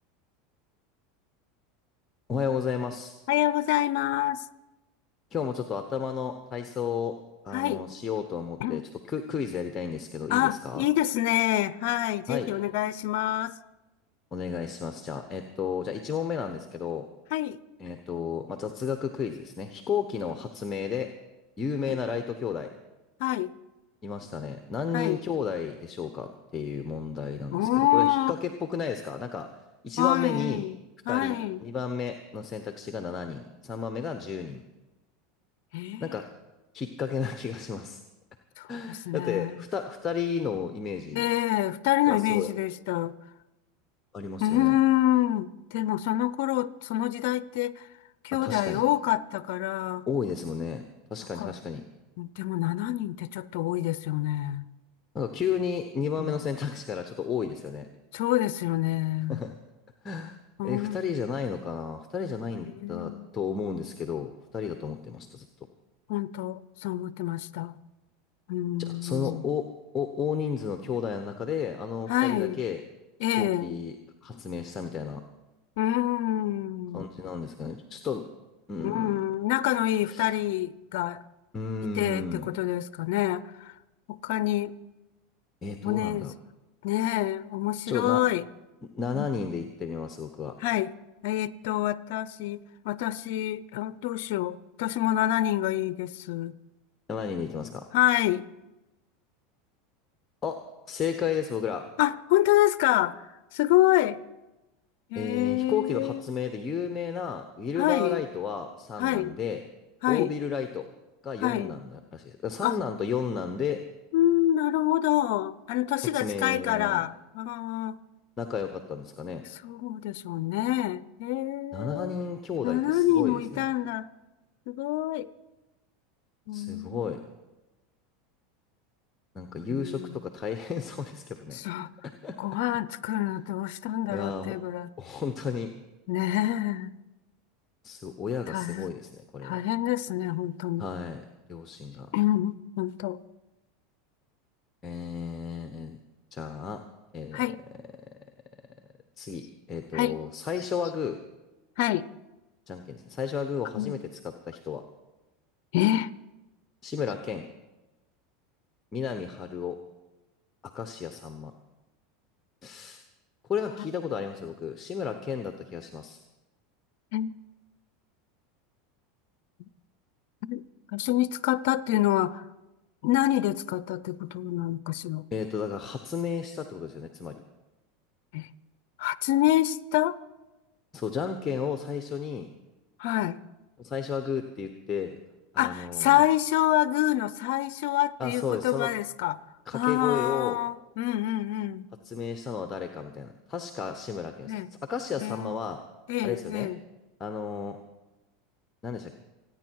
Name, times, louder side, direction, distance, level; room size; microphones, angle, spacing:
voice 1, 2.3-3.1 5.3-7.2 7.4-8.8 9.1-10.8 12.3-12.5 14.3-17.0 17.8-21.1 21.6-22.7 24.0-29.5 29.8-30.6 31.1-34.6 36.0-36.2 36.7-38.0 38.7-41.3 42.1-42.5 44.1-44.8 48.3-48.8 50.1-50.8 51.1-51.8 55.1-57.9 59.3-59.5 60.0-60.4 60.6-65.5 68.8-69.7 69.9-72.8 73.4-74.0 74.2-75.2 76.9-78.3 78.7-79.2 80.1-80.3 81.5-82.5 85.6-86.3 87.9-88.2 88.9-90.5 97.1-97.9 100.4-100.6 100.9-101.8 105.1-109.6 110.1-110.9 111.2-113.8 116.1-117.0 118.4-119.4 121.7-123.7 126.5-127.2 129.3-131.6 132.2-132.4 133.3-133.4 134.1-134.6 135.0-135.7 137.8-139.6 140.8-142.1 144.8-146.0 146.3-146.8 147.1-147.4 149.2-151.2 152.7-154.0 154.5-154.8 156.8-157.5 158.9-159.8 160.7-161.5 162.6-163.0 163.5-166.2 175.3-177.4 180.9-182.5 183.8-185.1 185.5-186.2 188.2-188.9 189.7-190.6 192.0-195.8 196.2-196.7 197.2-197.8 198.8-199.1, left 7 dB, 25° left, 1.0 m, -33 dB
voice 2, 3.3-4.4 7.5-7.8 8.6-8.8 10.3-13.5 17.3-17.6 21.9-22.0 23.2-23.5 24.9-25.2 27.5-28.3 30.0-30.7 31.1-31.6 35.7-36.1 38.6-39.6 41.1-43.1 44.4-47.7 48.2-50.0 51.4-51.5 52.2-54.6 56.2-56.4 58.1-59.4 60.6-61.0 62.6-63.3 66.1-67.7 68.5-69.4 72.1-72.6 73.2-73.7 75.8-77.0 78.8-81.2 82.0-83.7 84.1-84.7 85.8-86.3 86.8-88.4 89.1-89.3 90.6-90.9 91.2-96.5 97.9-98.5 102.0-103.1 103.5-104.2 105.1-106.2 107.8-108.2 109.0-109.3 110.0-110.3 111.4-111.8 112.6-112.8 114.1-118.0 119.6-122.2 122.6-124.1 124.7-125.3 126.5-127.0 129.7-130.2 131.5-131.9 132.4-134.9 136.1-136.9 138.5-138.9 139.4-140.8 142.1-143.2 147.3-147.6 149.9-150.2 151.8-152.0 153.8-153.9 155.7-156.1 163.8-163.9 167.1-167.3 170.5-170.6 170.9-172.4 173.0-175.2 178.3-178.5 179.0-180.2 183.0-183.4 185.6-189.4 189.7-191.9 194.4-194.7 195.2-195.6 196.1-196.8, left 15 dB, 70° left, 0.6 m, -27 dB
29.5 x 9.9 x 4.7 m
supercardioid pair, 120°, 0 cm